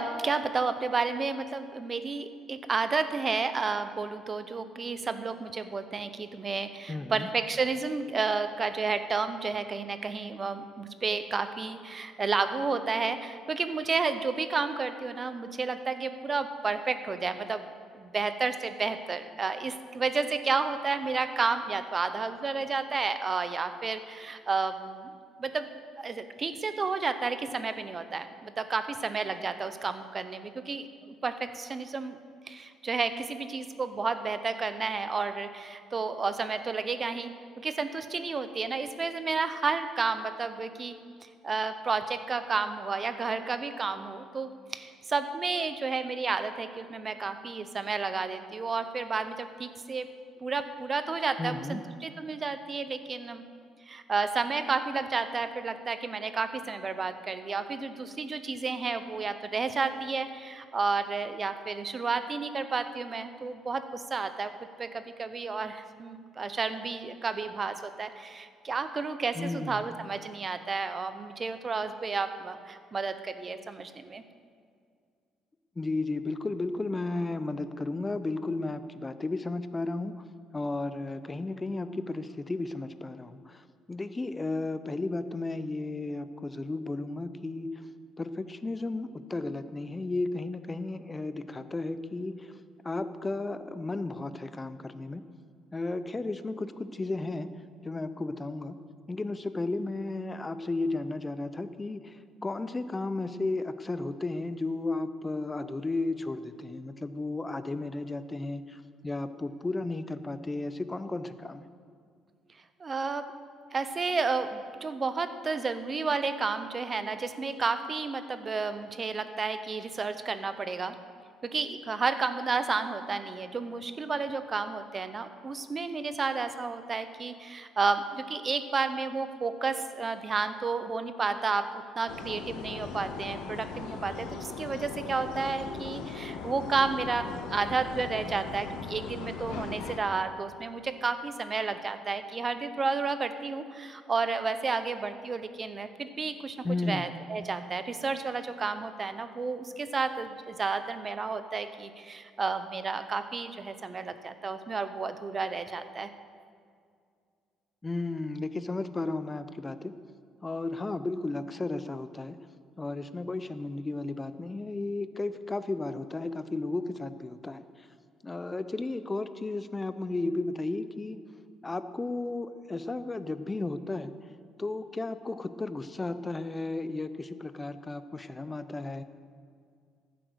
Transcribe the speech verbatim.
क्या बताऊँ अपने बारे में मतलब मेरी एक आदत है अ, बोलूँ तो जो कि सब लोग मुझे बोलते हैं कि तुम्हें हुँ, हुँ। परफेक्शनिज़्म अ, का जो है टर्म जो है कहीं न कहीं अ, मुझ पे काफ़ी लागू होता है। क्योंकि मुझे जो भी काम करती हूँ ना मुझे लगता है कि पूरा परफेक्ट हो जाए मतलब बेहतर से बेहतर। अ, इस वज़ह से क्या होता है मेरा काम या तो आधा-अधूरा रह जाता है अ, या फिर अम, मतलब अ, ठीक से तो हो जाता है लेकिन समय पे नहीं होता है। मतलब काफ़ी समय लग जाता है उस काम को करने में क्योंकि परफेक्शनिज़्म जो है किसी भी चीज़ को बहुत बेहतर करना है और तो अ, समय तो लगेगा ही क्योंकि संतुष्टि नहीं होती है ना इस वज़ह से मेरा हर काम मतलब कि अ, प्रोजेक्ट का काम हुआ या घर का भी काम हो तो सब में जो है मेरी आदत है कि उसमें मैं काफ़ी समय लगा देती हूँ और फिर बाद में जब ठीक से पूरा पूरा तो हो जाता हुँ, है, हुँ। संतुष्टि तो मिल जाती है लेकिन अ, समय काफ़ी लग जाता है फिर लगता है कि मैंने काफ़ी समय बर्बाद कर दिया और फिर जो दूसरी जो चीज़ें हैं वो या तो रह जाती है और या फिर शुरुआत ही नहीं कर पाती हूँ मैं, तो बहुत गुस्सा आता है खुद पे कभी-कभी और उम, शर्म भी का भी भास होता है। क्या करूँ, कैसे सुधारूँ हुँ। समझ नहीं आता है और मुझे थोड़ा उस पे आप म मदद करिए समझने में। जी, जी। बिल्कुल, बिल्कुल मैं मदद करूँगा। बिल्कुल मैं आपकी बातें भी समझ पा रहा हूँ और कहीं न कहीं आपकी परिस्थिति भी समझ पा रहा हूँ। देखिए अ, पहली बात तो मैं ये आपको ज़रूर बोलूँगा कि परफेक्शनिज़्म उतना गलत नहीं है। ये कहीं न कहीं अ, दिखाता है कि आपका मन बहुत है काम करने में। अ, ख़ैर इसमें कुछ-कुछ चीज़ें हैं जो मैं आपको बताऊँगा। लेकिन उससे पहले मैं आपसे ये जानना चाह रहा था कि कौन से काम ऐसे अक्सर होते हैं जो आप अधूरे छोड़ देते हैं? मतलब वो आधे में रह जाते हैं या आप पूरा नहीं कर पाते, ऐसे कौन-कौन से काम हैं? अ, ऐसे अ, जो बहुत ज़रूरी वाले काम जो है ना जिसमें काफ़ी मतलब अ, मुझे लगता है कि रिसर्च करना पड़ेगा क्योंकि हर काम उतना आसान होता नहीं है। जो मुश्किल वाले जो काम होते हैं ना उसमें मेरे साथ ऐसा होता है कि अ, क्योंकि एक बार में वो फ़ोकस अ, ध्यान तो हो नहीं पाता, आप उतना क्रिएटिव नहीं हो पाते हैं, प्रोडक्टिव नहीं हो पाते हैं, तो जिसकी वज़ह से क्या होता है कि वो काम मेरा आधा-अधूरा रह जाता है क्योंकि एक दिन में तो होने से रहा, तो उसमें मुझे काफ़ी समय लग जाता है कि हर दिन थोड़ा-थोड़ा करती हूँ और वैसे आगे बढ़ती हूँ, लेकिन फिर भी कुछ न कुछ रह हुँ। रह जाता है। रिसर्च वाला जो काम होता है ना, वो उसके साथ ज़्यादातर मेरा होता है कि अ, मेरा काफ़ी जो है समय लग जाता है उसमें और वो अधूरा रह जाता है। हुँ, देखिए समझ पा रहा हूँ मैं आपकी बातें और हाँ, बिल्कुल अक्सर ऐसा होता है और इसमें कोई शर्मिंदगी वाली बात नहीं है, ये कई काफ़ी बार होता है, काफ़ी लोगों के साथ भी होता है। अ, चलिए एक और चीज़ इसमें आप मुझे ये भी बताइए कि आपको ऐसा अगर जब भी होता है, तो क्या आपको खुद पर गुस्सा आता है या किसी प्रकार का आपको शर्म आता है?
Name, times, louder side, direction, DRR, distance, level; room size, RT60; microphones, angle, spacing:
voice 1, 0.0-17.7 17.9-25.1 25.4-25.7 26.0-30.9 31.2-32.2 32.4-37.3 37.6-50.1 50.4-53.4 53.9-64.5 64.8-74.2 112.8-113.3 113.7-121.0 121.4-146.6 146.9-156.1, right 4 dB, 25° right, 10 dB, 0.7 m, -31 dB
voice 2, 6.9-7.3 51.4-51.8 69.3-69.8 75.8-80.1 80.5-87.9 88.2-95.2 95.7-97.5 97.8-98.8 99.1-111.7 146.6-147.1 157.8-159.9 160.4-162.4 162.8-167.9 168.2-171.2 171.6-174.1 174.6-179.0, left 2 dB, 15° left, 12 dB, 0.5 m, -34 dB
sound 1, 132.1-140.0, left 5 dB, 90° left, 1.2 m, -39 dB
14.5 x 7.7 x 6.3 m, 2.2 s
cardioid pair, 145°, 0 cm